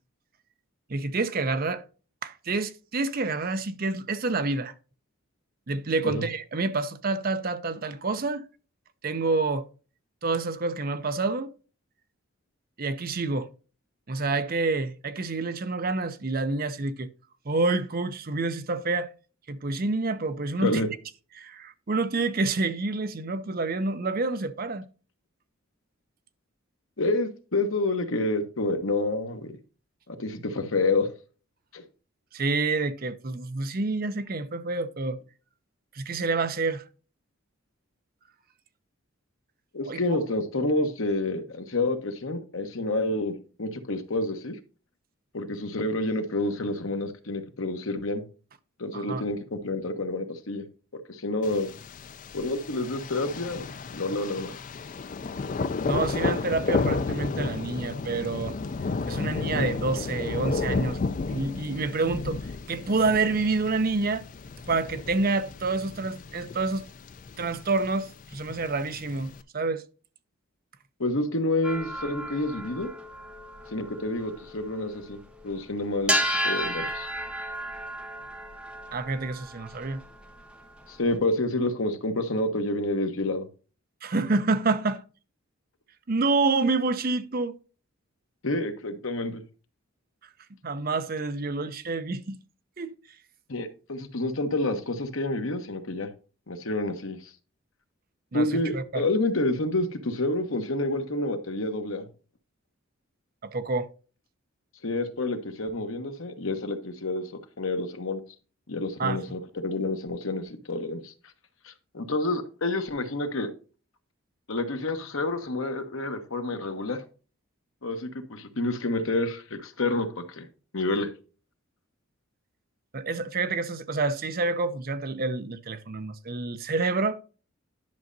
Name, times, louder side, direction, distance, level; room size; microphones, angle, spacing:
voice 1, 0.9-1.8 2.2-4.7 5.7-8.4 9.0-9.7 10.2-11.5 12.8-13.5 14.1-17.1 17.5-19.1 19.5-21.0 21.4-24.9 32.3-35.2 35.9-36.8 39.8-40.2 48.9-49.2 55.9-58.5 59.1-61.0 61.3-62.4 62.7-64.3 64.7-66.9 67.4-69.8 78.9-80.0 84.0-85.0 86.1-87.6 90.6-92.4 92.8-92.9 98.3-98.5 98.7-99.0 103.4-103.9 109.0-109.2 122.9-127.2, right 3 dB, 45° right, 0.6 m, -28 dB
voice 2, 27.0-29.5 30.1-31.1 31.7-31.8 39.7-44.6 45.3-48.2 48.8-50.6 50.9-51.7 52.3-54.5 71.0-72.9 73.7-77.1 80.9-83.5 88.4-89.4 93.5-96.1 96.5-97.3 98.3-102.1 104.8-107.3 107.6-108.2 108.7-111.1 111.6-113.5 114.5-117.0 117.8-120.5 120.7-121.1, left 2 dB, 70° left, 1.2 m, -28 dB
Thunder, 51.4-69.4, left 4 dB, 40° left, 0.4 m, -32 dB
sound 1, 71.6-75.1 75.4-75.5 76.0-81.1, equal, 5° right, 1.0 m, -33 dB
10.5 x 6.3 x 2.7 m
head